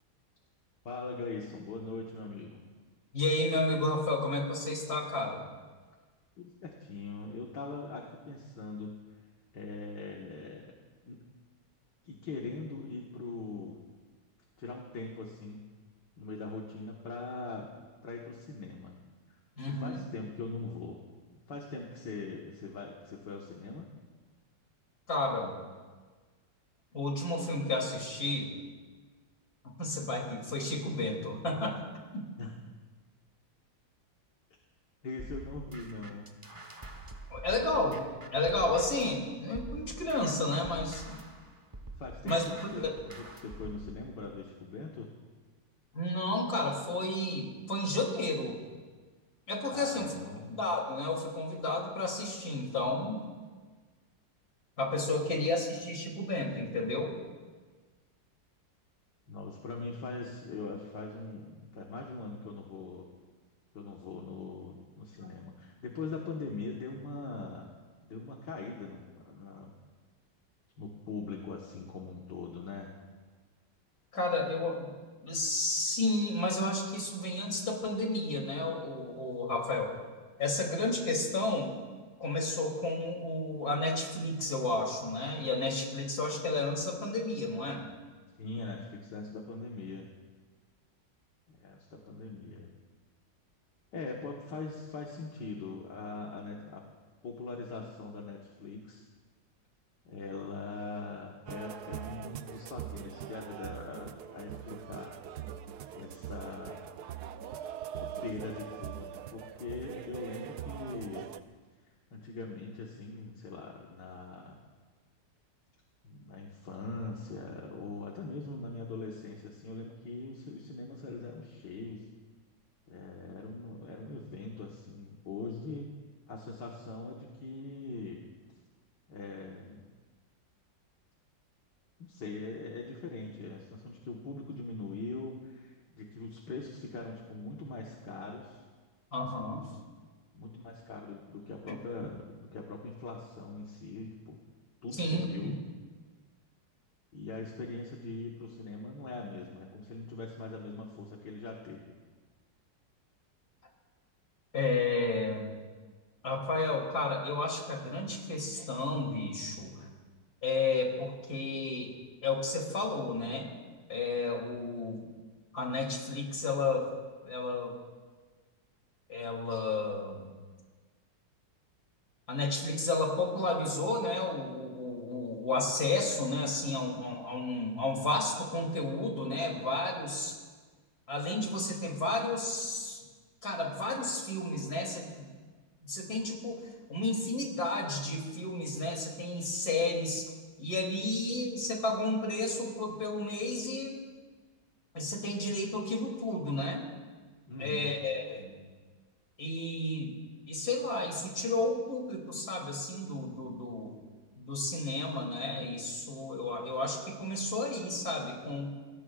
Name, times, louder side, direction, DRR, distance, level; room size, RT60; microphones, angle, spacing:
voice 1, 0.9-2.6 6.4-8.9 9.5-10.7 11.0-11.2 12.0-13.8 14.6-15.6 16.2-17.7 18.0-19.0 19.3-21.0 21.5-23.9 32.4-32.5 35.0-36.3 42.0-42.9 43.2-45.1 49.7-50.6 55.3-55.4 59.3-63.0 63.7-67.7 68.0-69.7 70.8-72.9 88.4-90.0 91.5-92.7 93.9-96.8 97.2-99.1 100.1-105.2 105.9-106.8 107.9-111.3 111.8-114.6 116.0-122.1 122.9-125.9 126.3-128.2 129.1-129.8 132.0-138.6 140.3-144.5 144.8-145.6 147.1-152.0 197.5-197.9, left 3 dB, 70° left, -1 dB, 2.1 m, -42 dB
voice 2, 3.1-5.5 19.6-20.0 25.1-25.5 26.9-28.5 29.8-31.8 32.1-32.3 37.3-38.0 38.3-41.2 42.2-42.4 42.8-42.9 45.9-48.6 49.5-50.1 50.5-53.2 54.8-57.1 74.1-74.9 75.2-79.9 80.4-81.7 82.2-87.9 139.1-139.7 141.7-142.1 144.9-145.6 154.5-155.5 156.2-159.9 160.4-161.9 162.2-163.5 163.9-165.1 165.5-166.9 167.2-167.8 169.1-170.3 172.3-180.3 181.1-183.0 183.4-185.3 185.8-190.2 190.6-194.0 194.9-196.8 197.6-198.5 199.4-200.2 200.5-203.9 204.4-208.7, left 2 dB, 55° left, 0 dB, 3.6 m, -32 dB
sound 1, 35.2-39.2 39.5-43.9, right 2 dB, 20° right, 1.2 m, -46 dB
sound 2, 101.5-111.4, right 10 dB, 70° right, 1.1 m, -42 dB
28.0 x 20.5 x 2.4 m, 1.4 s
omnidirectional pair, 1.9 m